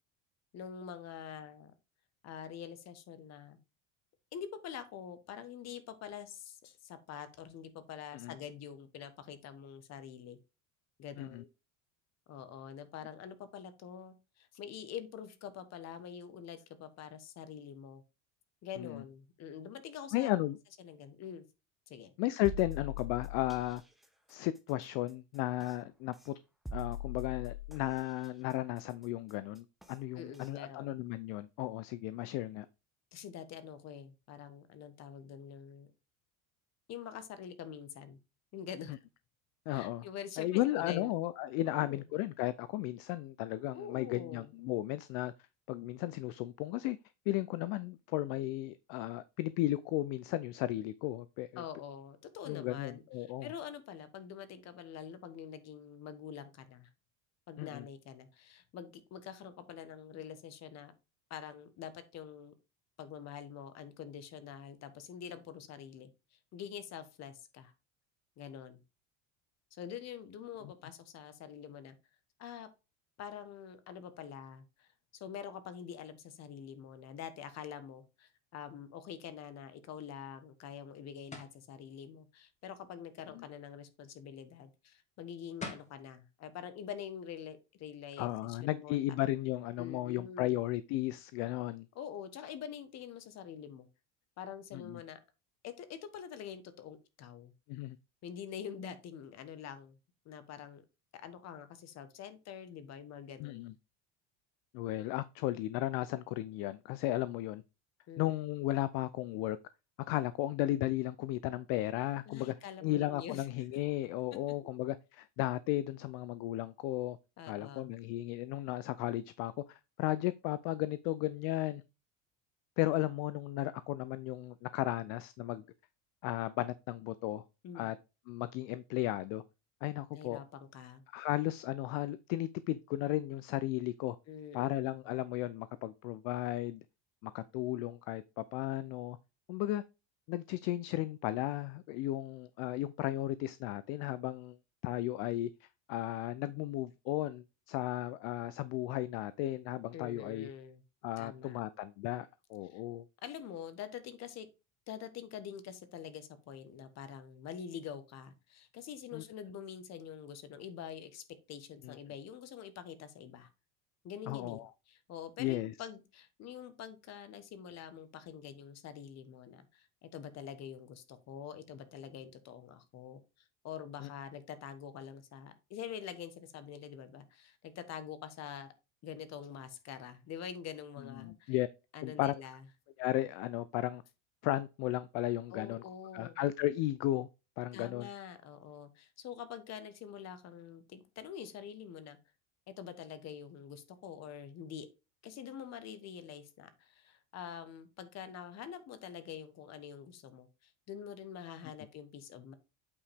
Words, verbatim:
Nung mga, ah, realisasyon na hindi pa pala ako parang hindi pa pala s sapat or hindi pa pala Mm. sagad yung pinapakita mong sarili, Mm. gano'n. Oo, na parang ano pa pala 'to, may i-improve ka pa pala, may iuunlad ka pa para sa sarili mo, Mm. gano'n. Mm, dumating ako May sa ano realisasyon na gan hmm, sige. may certain ano ka ba, ah, sitwasyon na naput ah, kumbaga na naranasan mo yung gano'n? Ano yung Mm, ano at ano meron. naman yun? Oo, sige ma-share nga. Kasi dati ano ko, eh, parang anong tawag dun yung yung makasarili ka minsan, yung gano'n. Mm. Oo. Yung well Ay siyempre hindi well ko na ano, inaamin ko mm. rin kahit ako minsan talagang may ganiyang Oo. moments na 'pag minsan sinusumpong kasi feeling ko naman for my, ah, pinipili ko minsan yung sarili ko pe pe Oo, totoo yung gano'n, naman. oo. Pero ano pala 'pag dumating ka pala lalo na 'pag yung naging magulang ka na, 'pag Mm. nanay ka na, magki magkakaroon ka pala ng realisasyon na parang dapat yung pagmamahal mo unconditional tapos hindi lang puro sarili, magiging selfless ka, gano'n. So dun yung dun mo Mm. mapapasok sa sarili mo na, ah, parang ano pa pala, so meron ka pang hindi alam sa sarili mo na dati akala mo, um, okey ka na na ikaw lang, kaya mong ibigay lahat sa sarili mo. Pero kapag nagkaroon ka Mm. na ng responsibilidad, magiging ano ka na, ah, parang iba na yung reala Oo, realization mo ta nag-iiba rin yung ano mo, yung mm. priorities, gano'n. Oo, tsaka iba na yung tingin mo sa sarili mo. Parang sabi Mm. mo na, "Eto eto pala talaga yung totoong ikaw." Mhm. Hindi na yung dating ano lang, na parang ano ka nga kasi self-centered, 'di ba, yung mga gano'n. Mm. Well, actually naranasan ko rin 'yan kasi alam mo yun, Hmm. nung wala pa akong work, akala ko ang dali-dali lang kumita ng pera. Ay, Kumbaga akala mo hingi lang lang ako yun. ng hingi, oo. Kumbaga dati dun sa mga magulang ko, akala ko Oo. nanghihingi nung nasa college pa ako, "Project papa ganito, ganyan." Pero alam mo nung nar ako naman yung nakaranas na mag, ah, banat ng buto Hmm. at maging empleyado, ay naku po, Nahirapan ka. halos ano, halo tinitipid ko na rin yung sarili ko para Mm. lang alam mo yun, makapag-provide, makatulong kahit papaano. Kumbaga nagcha-change rin pala yung, ah, yung priorities natin habang tayo ay, ah, nagmo-move on sa, ah, sa buhay natin habang tayo ay, Mm, ah, tama. tumatanda, oo. Alam mo dadating kasi dadating ka din kasi talaga sa point na parang maliligaw ka. Kasi sinusunod Mm. mo minsan yung gusto ng iba, yung expectations ng iba, Mm. yung gusto mong ipakita sa iba, gano'n yun, eh. Oo. Oo, pero yung Yes. 'pag yung pagka nagsimula mong pakinggan yung sarili mo na, "Eto ba talaga yung gusto ko? Ito ba talaga yung totoong ako? Or Hmm. baka nagtatago ka lang sa" kasi may lagi yung sinasabi nila 'di ba ba, "Nagtatago ka sa ganitong maskara." 'Di ba yung gano'ng mga Mm, yeah. ano Kung parang nila? kunyari ano, parang front mo lang pala yung gano'n, kumbaga Oo. alter ego, parang gano'n. Tama, oo. So kapagka nagsimula kang ti tanungin yung sarili mo na, "Eto ba talaga yung gusto ko or hindi?" Kasi dun mo mare-realize na, um, pagka nahanap mo talaga yung kung ano yung gusto mo, dun mo rin Mm. mahahanap yung peace of mi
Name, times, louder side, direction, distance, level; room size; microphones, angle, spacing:
voice 1, 0.5-1.7 2.2-3.6 4.3-10.4 11.0-11.5 12.3-18.0 18.6-20.3 20.8-21.4 21.9-22.1 30.1-30.9 33.1-35.9 36.9-38.2 38.5-38.9 39.7-41.1 41.7-42.0 43.7-44.5 51.6-56.9 57.5-60.9 61.3-62.5 63.0-67.7 68.4-68.8 69.7-72.0 72.4-72.7 73.2-89.0 89.8-90.6 91.9-93.9 94.4-95.2 95.6-97.5 98.2-100.0 100.2-100.8 101.1-103.7 108.1-108.3 112.3-113.5 117.4-117.9 127.6-127.9 130.1-131.0 134.3-134.9 149.9-150.8 151.2-151.6 152.7-152.8 153.2-154.5 154.9-163.5 164.0-173.2 173.6-178.7 179.0-181.5 181.9-182.6 185.5-186.3 187.7-192.2 192.7-194.9 195.2-202.5, left 8 dB, 45° left, 1.2 m, -46 dB
voice 2, 20.1-20.6 22.2-23.8 24.3-26.3 26.7-32.7 39.7-40.0 40.4-45.3 45.7-47.0 47.3-51.6 52.5-53.5 57.6-57.9 83.4-83.5 88.2-91.9 94.7-95.0 97.7-98.0 103.4-103.7 104.7-107.6 108.2-109.6 110.1-112.5 112.8-117.2 117.5-121.8 122.8-125.6 126.2-127.4 127.7-128.0 128.3-129.4 129.8-130.4 131.1-134.2 134.5-136.8 137.2-139.2 139.5-139.8 140.3-144.6 144.8-150.5 151.0-153.1 159.1-159.2 161.8-161.9 164.3-164.7 165.4-165.7 174.0-174.1 181.2-181.7 182.0-182.4 183.0-184.0 184.4-185.8 186.1-187.3 187.6-188.1, left 16 dB, 65° left, 0.5 m, -35 dB
sound 1, 22.4-23.7 25.6-25.7 26.7-28.0 29.8-29.9 30.4-30.5, left 6 dB, ahead, 0.8 m, -40 dB
sound 2, 81.3-81.6 85.3-85.4 85.6-86.0, left 3 dB, 20° left, 1.6 m, -43 dB
8.5 x 4.9 x 3.4 m
cardioid pair, 135°, 37 cm